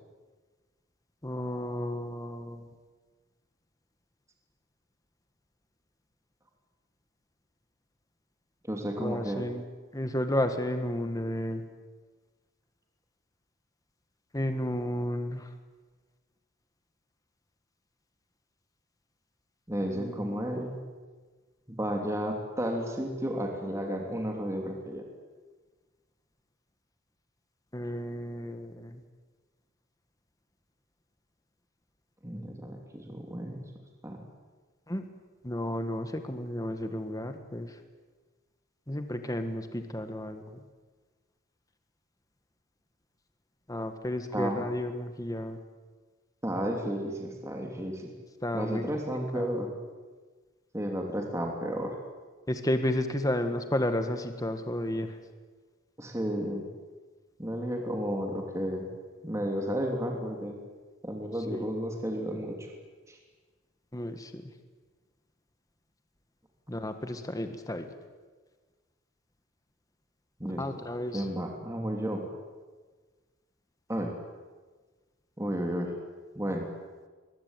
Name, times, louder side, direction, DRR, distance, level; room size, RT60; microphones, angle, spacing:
voice 1, 1.2-2.7 9.0-9.6 9.9-11.6 14.3-15.5 19.9-20.4 27.7-29.0 34.9-35.0 35.4-37.8 38.9-40.6 43.7-45.6 48.4-48.8 49.3-49.5 52.5-55.2 61.5-61.6 63.9-64.4 66.7-67.9 70.6-71.2, left 1 dB, 15° left, 7 dB, 1.6 m, -32 dB
voice 2, 8.6-9.5 19.7-20.8 21.7-25.0 32.2-33.7 34.0-34.2 44.3-44.6 46.4-48.1 48.5-49.7 50.7-52.0 56.0-56.6 57.4-58.8 59.2-60.6 61.0-62.7 63.1-63.2 70.4-70.6 71.1-72.2 73.9-74.2 75.4-75.9 76.3-76.7, equal, 15° right, 1 dB, 3.1 m, -32 dB
22.5 x 22.5 x 9.1 m, 1.4 s
head